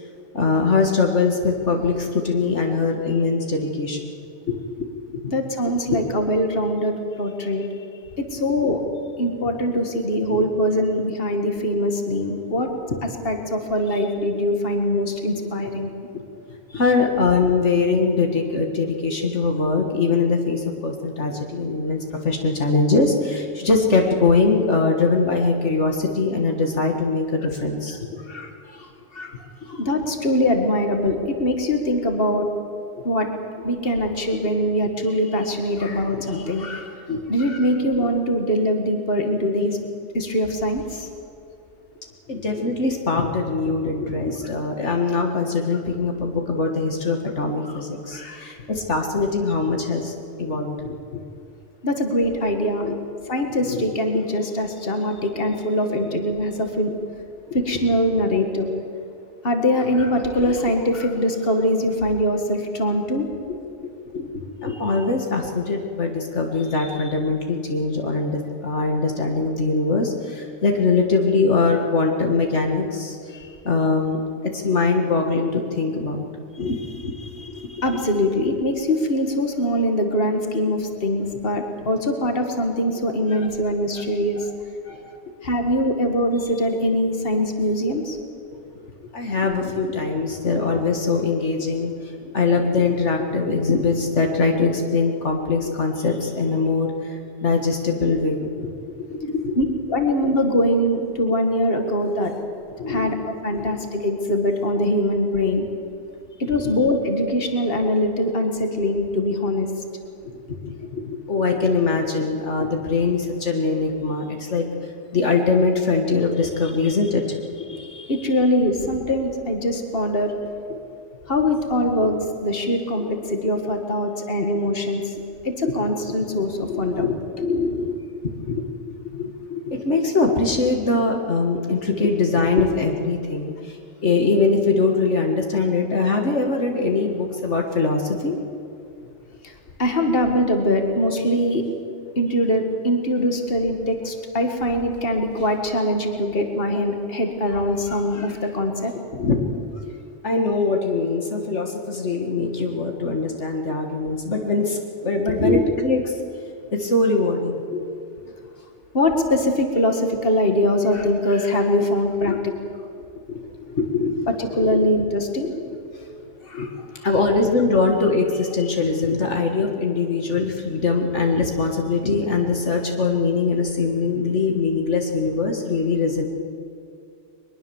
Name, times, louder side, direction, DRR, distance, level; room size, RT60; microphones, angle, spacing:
voice 1, 0.3-4.1 4.5-4.9 5.1-5.3 5.8-6.0 8.6-8.7 10.3-10.5 15.9-16.2 16.7-28.1 29.7-29.8 33.0-33.1 37.1-37.2 42.3-50.1 50.4-51.0 52.8-52.9 53.6-53.8 57.5-57.6 60.4-60.6 63.1-63.2 63.8-73.2 73.6-74.2 74.5-76.3 76.6-78.0 83.3-83.4 84.0-84.1 84.3-84.4 84.9-85.0 89.0-99.6 102.8-103.1 103.5-103.6 110.5-114.7 115.1-117.8 120.7-120.8 122.0-122.1 125.6-125.7 126.7-127.2 128.5-138.4 149.1-149.5 149.9-150.0 150.2-156.2 156.7-157.9 162.2-162.4 163.3-164.3 164.6-164.9 165.4-165.5 166.5-166.7 167.0-176.3, left 4 dB, 75° left, 3 dB, 2.1 m, -22 dB
voice 2, 5.3-7.7 8.2-8.8 9.2-12.7 13.2-15.9 28.3-29.4 29.7-32.5 33.0-33.3 33.6-37.0 37.3-39.8 40.1-41.1 44.8-44.9 47.6-47.7 48.1-48.6 51.8-52.9 53.3-56.9 57.5-58.7 59.4-63.3 64.7-64.8 73.3-73.5 77.2-84.5 85.4-88.2 99.6-102.3 102.9-103.2 103.4-105.6 106.4-109.7 110.5-110.6 116.9-117.0 117.7-120.5 121.3-125.1 125.4-127.1 127.4-128.0 128.2-128.3 132.6-132.7 139.4-139.5 139.8-141.6 142.2-148.9 155.3-155.6 158.9-162.3 164.4-165.5 166.4-167.1, left 1 dB, 50° left, 5 dB, 2.2 m, -22 dB
22.5 x 21.0 x 7.2 m, 2.5 s
omnidirectional pair, 1.2 m